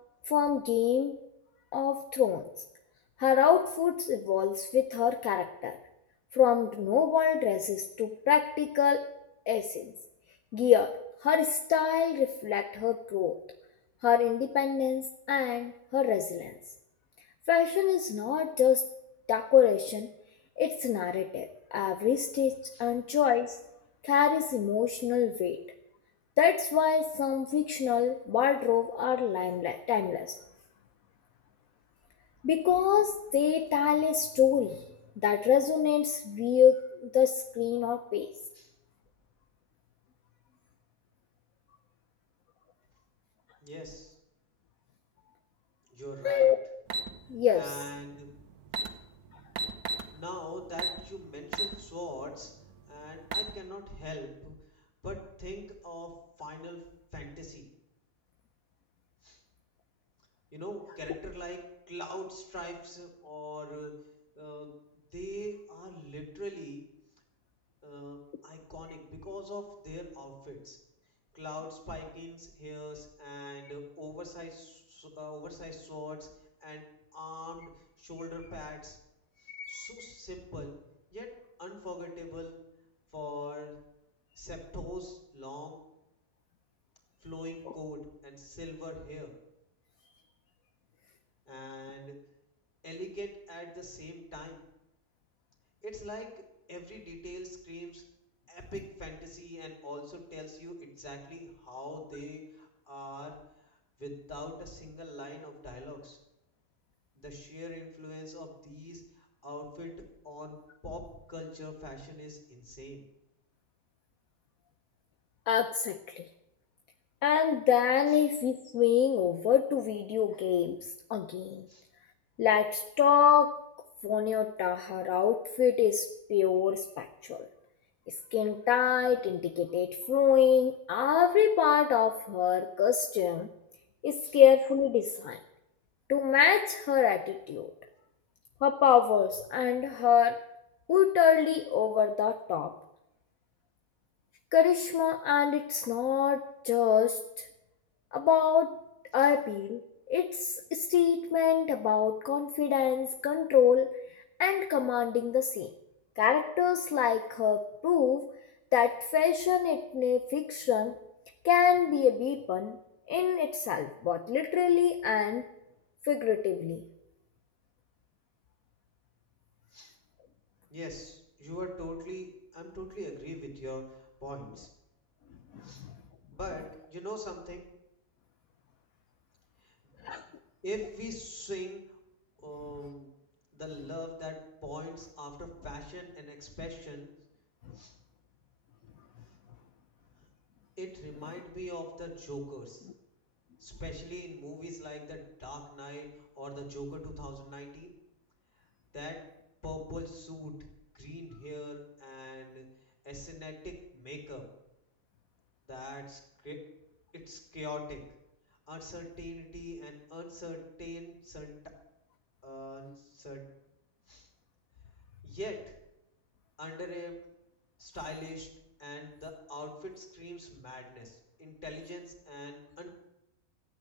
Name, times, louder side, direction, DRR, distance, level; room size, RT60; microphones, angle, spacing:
voice 1, 0.3-1.2 1.7-2.4 3.2-5.8 6.3-9.1 9.5-9.9 10.5-10.9 11.2-13.4 14.0-16.5 17.5-18.8 19.3-20.1 20.6-23.6 24.0-25.6 26.4-30.4 32.4-34.8 35.2-38.3 46.2-46.6 47.3-47.7 79.5-80.1 115.5-116.3 117.2-121.7 122.4-123.6 124.0-127.4 128.1-133.5 134.0-135.4 136.1-137.7 138.6-140.4 140.9-142.7 144.5-147.5 148.1-148.7 149.1-149.8 150.1-155.7 156.2-158.3 158.7-161.0 161.4-162.8 163.1-165.4 166.0-166.8 175.5-175.7 180.0-180.2, left 9 dB, 65° left, 9 dB, 1.1 m, -26 dB
voice 2, 43.6-44.2 45.9-46.5 47.5-48.3 50.1-52.5 52.9-56.1 56.4-56.8 57.1-57.6 59.2-59.4 60.5-61.6 61.9-63.9 64.3-64.7 65.1-66.8 67.8-70.8 71.3-76.3 76.6-76.8 77.1-79.0 79.4-80.7 81.1-81.3 81.6-82.6 83.1-83.7 84.4-85.8 87.2-89.3 91.5-92.1 92.8-94.6 95.8-96.3 96.7-98.0 98.5-103.4 103.7-106.2 107.1-109.9 110.2-110.6 110.8-111.0 111.3-113.0 118.1-118.2 121.7-121.8 134.2-134.4 169.7-170.0 170.7-172.3 172.5-174.7 175.6-175.9 176.3-177.6 179.6-179.7 180.6-182.0 182.4-183.1 183.5-184.3 184.6-187.1 187.7-187.9 190.8-192.9 193.6-197.9 198.9-199.2 199.6-200.5 200.9-202.6 203.0-204.4 205.7-206.6 207.1-208.0 208.7-211.6 212.4-213.4 214.1-214.3 215.2-215.8 216.6-217.2 217.8-218.5 218.8-222.9, left 1 dB, 30° left, 1 dB, 3.2 m, -43 dB
sound 1, 46.9-47.1 48.3-48.4 48.7-48.9 49.6-50.1 50.8-51.0 51.5-51.8 52.2-52.3 53.1-53.5, right 2 dB, 75° right, 1.6 m, -31 dB
14.0 x 9.2 x 8.8 m, 0.89 s
omnidirectional pair, 1.6 m